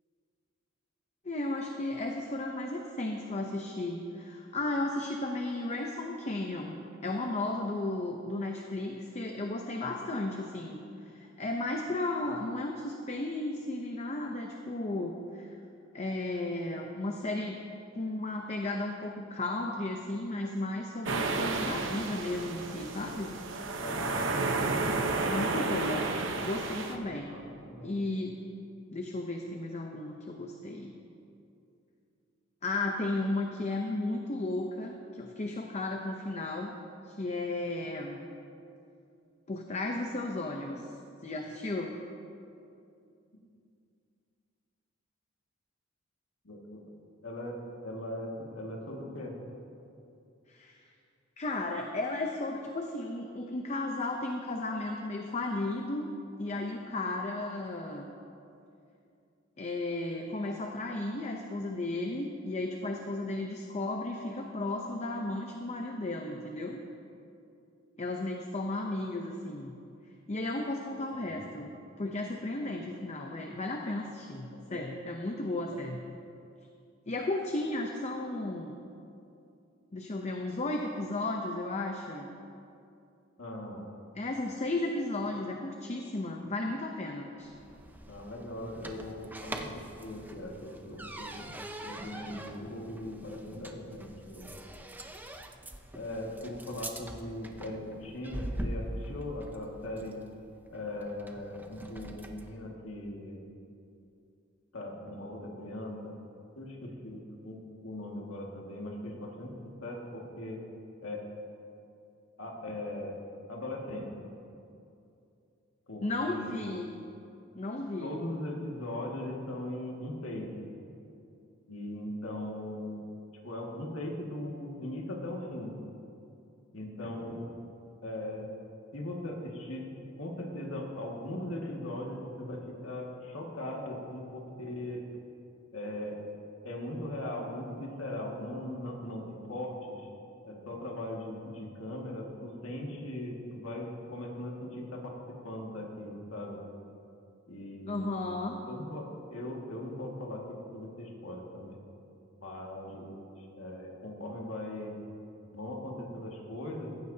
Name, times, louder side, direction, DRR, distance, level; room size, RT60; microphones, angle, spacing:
voice 1, 1.2-15.5 15.9-17.6 17.9-23.4 25.2-26.1 26.4-27.4 27.8-28.4 28.9-30.9 32.6-36.7 37.1-38.2 39.5-40.8 41.2-42.0 50.5-50.8 51.4-56.1 56.4-58.1 59.6-66.8 68.0-69.7 70.3-71.7 72.0-76.0 77.1-78.8 79.9-82.3 84.2-87.5 116.0-116.9 117.5-118.2 147.9-148.6, left 2 dB, 35° left, 2 dB, 0.7 m, -34 dB
sound 1, 21.1-27.0, right 3 dB, 70° right, 1.0 m, -32 dB
voice 2, 23.8-24.3 27.3-27.9 46.4-46.8 47.2-49.3 71.1-71.4 74.7-74.8 83.4-83.8 88.1-89.7 90.0-94.5 95.9-100.2 100.7-103.4 104.7-106.1 106.6-109.5 109.8-110.6 111.0-111.3 112.4-113.2 113.5-114.1 115.9-116.9 118.0-120.7 121.7-123.0 123.4-125.7 126.7-127.5 128.0-128.5 128.9-129.8 130.2-135.1 135.7-136.2 136.6-140.1 140.4-146.6 147.5-148.4 148.6-151.8 152.4-154.9 155.4-156.9, left 1 dB, 85° left, -1 dB, 2.0 m, -39 dB
sound 2, 87.5-102.5, right 1 dB, 10° right, 0.7 m, -43 dB
16.0 x 14.5 x 2.8 m, 2.6 s
head